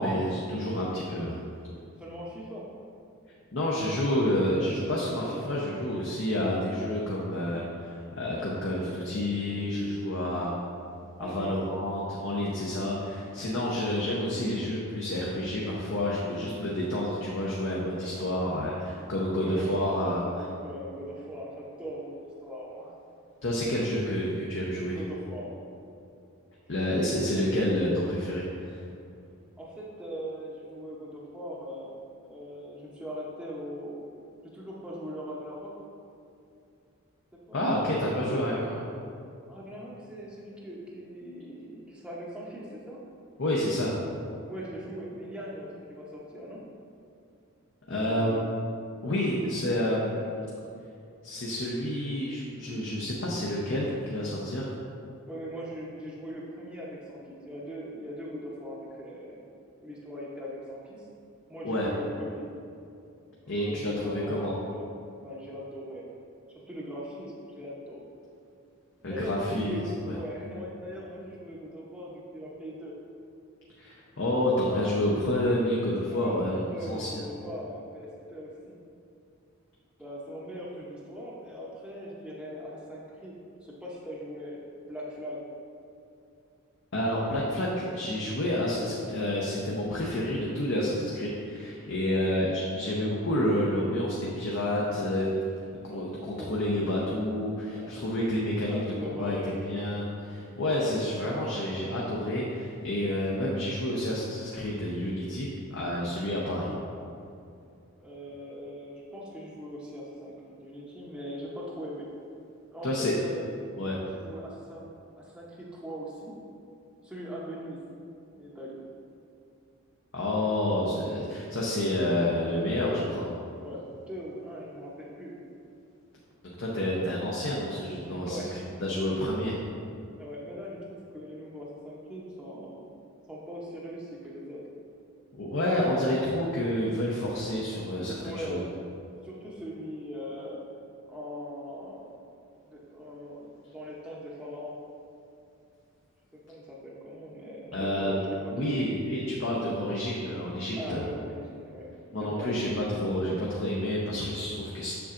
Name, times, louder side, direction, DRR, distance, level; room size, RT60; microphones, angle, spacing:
voice 1, 0.0-1.4 3.5-10.5 11.2-20.2 23.4-25.0 26.7-28.8 37.5-38.8 43.4-43.9 47.9-48.3 49.0-50.5 51.2-54.7 61.6-61.9 63.5-64.5 69.0-69.8 73.8-76.6 76.9-77.2 86.9-95.3 95.8-98.8 99.0-106.7 112.8-113.2 113.8-114.0 120.1-122.9 123.1-123.2 126.6-128.5 128.8-129.6 135.4-138.6 147.7-148.2 148.5-151.0 152.1-154.9, left 1 dB, 60° left, -4 dB, 0.7 m, -29 dB
voice 2, 2.0-2.7 10.3-10.5 11.2-11.6 18.1-18.3 19.3-22.2 22.4-22.9 24.0-24.1 24.9-25.6 26.8-27.3 29.6-34.1 34.4-35.7 37.5-37.6 39.5-43.0 44.5-46.6 47.9-48.4 55.3-59.5 59.8-61.0 61.5-62.5 63.5-64.9 65.2-66.1 66.7-68.0 69.0-72.9 74.1-74.9 76.1-78.7 80.0-83.4 83.6-84.6 84.8-85.4 92.1-92.3 95.9-96.6 97.7-97.9 98.6-99.6 108.0-112.1 112.7-113.5 114.1-114.8 115.2-116.3 117.0-117.8 118.3-118.8 122.8-123.2 123.6-125.3 128.1-128.8 130.2-132.8 133.3-134.6 138.1-138.7 139.2-140.6 141.1-142.2 142.7-144.8 146.3-148.8 150.7-152.7, equal, 5° right, -6 dB, 0.7 m, -40 dB
7.0 x 7.0 x 2.5 m, 2.5 s
head